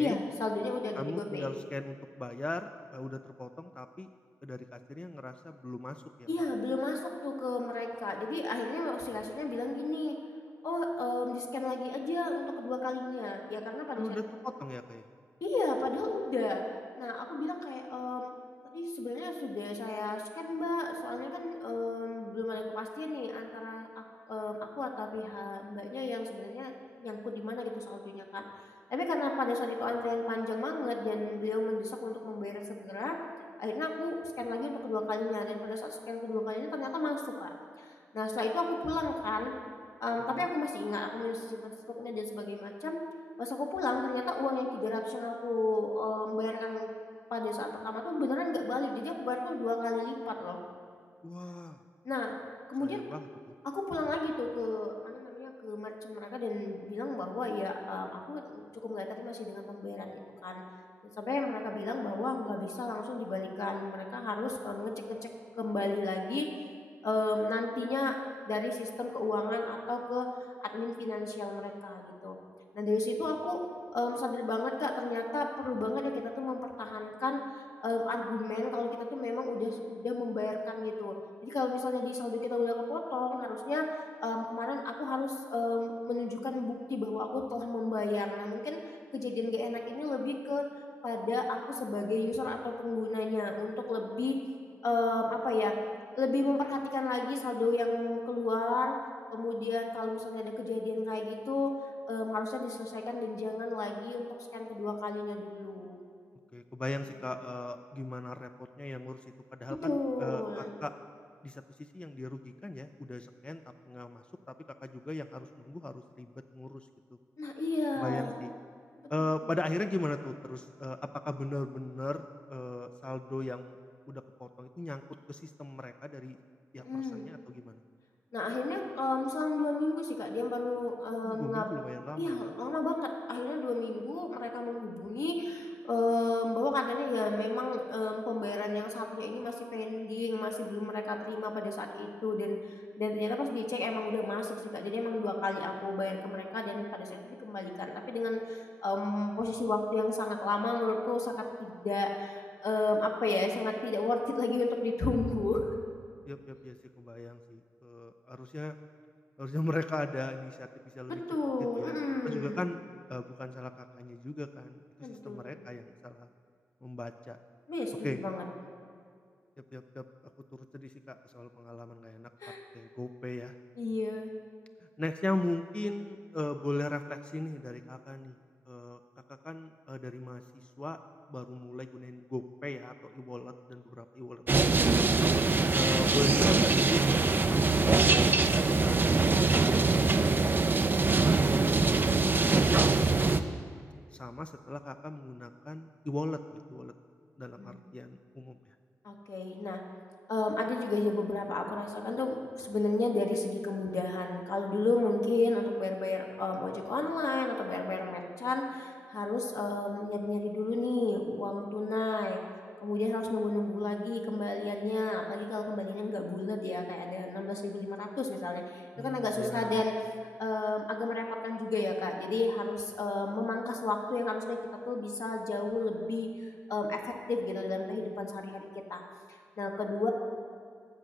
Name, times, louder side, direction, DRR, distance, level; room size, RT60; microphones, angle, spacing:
voice 1, 0.0-1.5 6.3-10.1 10.6-14.2 15.4-16.6 17.0-18.3 18.7-26.7 27.0-28.4 28.9-33.2 33.6-37.5 37.8-39.5 40.0-43.0 43.4-46.9 47.3-50.6 52.0-52.4 52.7-53.1 53.6-60.6 61.2-65.3 65.6-66.5 67.0-68.1 68.5-70.3 70.6-72.4 72.7-73.6 73.9-81.2 81.4-88.8 89.1-90.7 91.0-94.4 94.8-95.8 96.1-99.0 99.3-101.7 102.1-106.0 109.7-110.7 117.4-118.3 126.8-127.2 128.3-131.7 132.2-142.6 143.0-155.7 161.1-162.6 165.0-165.7 167.7-168.5 172.4-172.6 173.8-174.3 186.1-186.3 197.6-197.8 199.0-199.8 200.3-212.4 212.8-219.9 220.4-224.6 224.9-229.0 229.6-230.1, left 2 dB, 70° left, 2 dB, 1.1 m, -33 dB
voice 2, 1.0-4.1 4.4-6.4 14.0-15.0 40.4-40.5 51.2-51.8 52.8-53.3 106.5-108.5 108.8-109.2 109.5-110.9 111.4-114.2 114.8-116.3 116.5-116.8 118.0-118.5 119.1-123.8 124.1-125.0 125.3-126.4 126.7-127.8 131.2-132.5 156.3-158.8 159.4-160.7 160.9-161.2 161.8-162.0 162.2-162.8 163.1-166.3 166.8-167.4 168.0-168.2 169.7-170.0 170.5-172.3 172.7-173.5 175.0-178.3 178.7-179.0 179.4-181.0 181.3-184.8 185.7-189.1 189.4-191.9 194.1-196.9 197.4-198.6 219.0-219.8, left 2 dB, 20° left, 8 dB, 0.4 m, -38 dB
sound 1, 184.5-193.4, right 3 dB, 35° right, 0.5 m, -24 dB
7.8 x 7.6 x 6.1 m, 2.1 s
cardioid pair, 50°, 6 cm